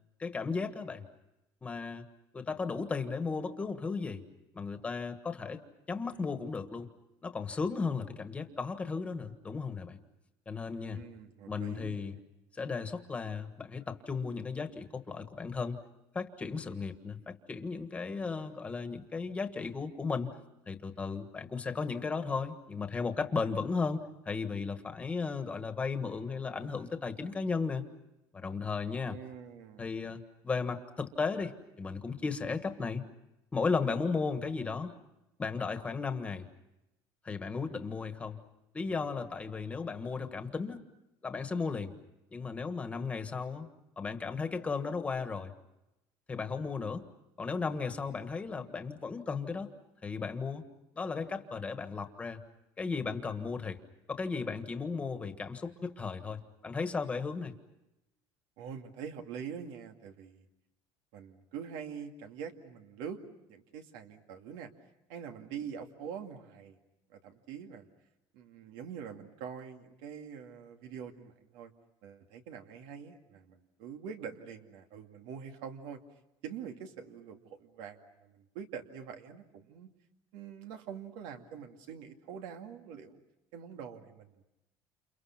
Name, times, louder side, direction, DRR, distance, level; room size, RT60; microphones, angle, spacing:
voice 1, 0.2-1.0 1.6-2.0 2.3-4.2 4.5-5.6 5.9-6.9 7.2-10.0 10.5-11.0 11.5-12.1 12.5-15.8 16.1-20.4 20.7-27.8 28.3-29.2 29.8-33.0 33.5-34.9 35.4-36.4 37.2-38.4 38.7-40.8 41.2-41.9 42.3-43.7 44.0-45.5 46.3-47.1 47.4-49.7 50.0-50.6 50.9-52.4 52.8-53.8 54.1-57.5, left 4 dB, 15° left, 8 dB, 1.6 m, -35 dB
voice 2, 10.9-12.2 29.0-29.9 58.6-60.4 61.1-63.2 63.5-64.7 65.1-66.8 67.1-67.9 68.3-71.7 72.0-76.0 76.4-79.9 80.3-83.2 83.5-84.4, right 7 dB, 85° right, 5 dB, 2.4 m, -45 dB
29.5 x 29.0 x 5.9 m, 0.92 s
cardioid pair, 175°, 9 cm